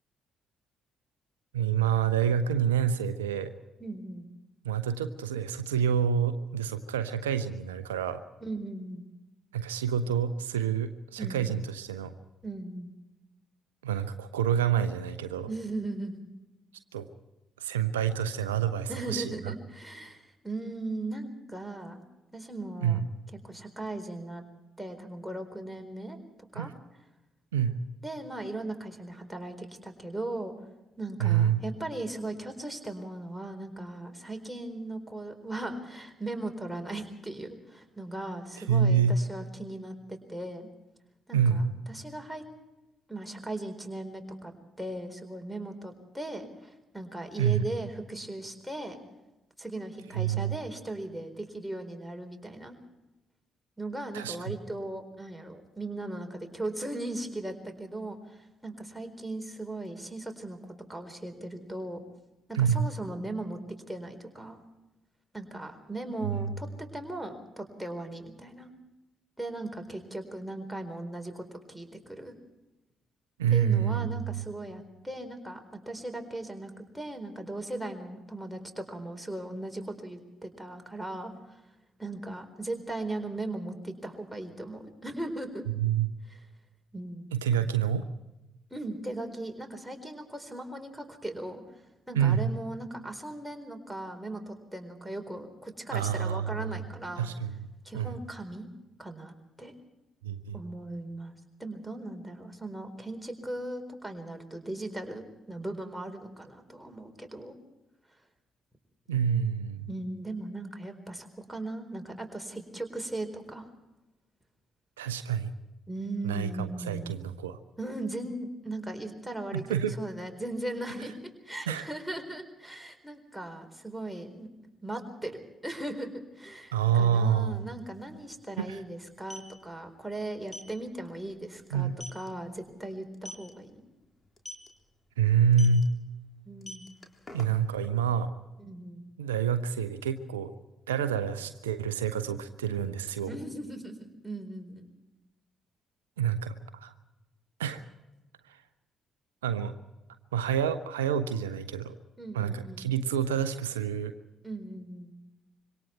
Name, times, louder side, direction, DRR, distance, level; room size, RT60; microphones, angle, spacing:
voice 1, 1.5-3.5 4.6-8.2 9.5-12.1 13.8-15.5 16.9-17.1 17.6-19.5 22.8-23.0 26.6-26.7 27.5-27.8 31.2-31.6 38.7-39.2 41.3-41.7 47.4-47.6 50.1-50.6 54.1-54.5 62.6-62.9 66.2-66.5 73.4-74.2 85.8-86.1 87.3-88.0 92.1-92.5 95.9-96.7 97.2-98.1 100.2-100.6 109.1-109.9 115.0-115.5 116.2-117.6 119.7-119.9 121.7-121.9 126.7-127.7 128.6-128.8 131.7-131.9 135.2-135.9 137.3-138.3 139.2-140.5 140.9-143.3 146.2-146.9 147.6-147.8 148.5-148.6 149.4-149.7 150.3-152.0 152.3-154.1, right 8 dB, 75° right, 12 dB, 0.7 m, -27 dB
voice 2, 3.8-4.3 8.4-9.0 11.2-11.5 12.4-12.9 15.5-16.2 18.9-22.0 22.3-23.0 23.4-24.4 24.8-26.2 26.5-26.7 28.0-30.5 31.0-40.7 41.3-42.4 43.1-44.5 44.8-49.0 49.6-52.7 53.8-62.0 62.5-63.6 63.9-64.6 65.3-68.7 69.4-72.3 73.5-85.6 86.3-86.5 86.9-87.3 87.6-87.7 88.7-97.3 97.8-98.7 99.0-99.7 100.5-101.3 101.6-107.6 109.9-113.7 115.9-117.2 117.8-121.1 121.4-124.5 124.8-133.8 136.5-136.9 138.6-139.0 143.3-144.9 152.2-152.9 154.4-155.1, right 2 dB, 5° right, 4 dB, 4.2 m, -38 dB
sound 1, 127.5-127.6 127.8-128.0 129.0-129.5 130.5-130.7 131.1-131.3 131.7-131.8 132.0-132.3 133.1-133.5 134.4-134.7 135.5-135.8 136.5-137.8, left 2 dB, 25° left, 3.7 m, -43 dB
25.5 x 23.5 x 4.6 m, 0.98 s
figure-of-eight pair, 40°, 0 cm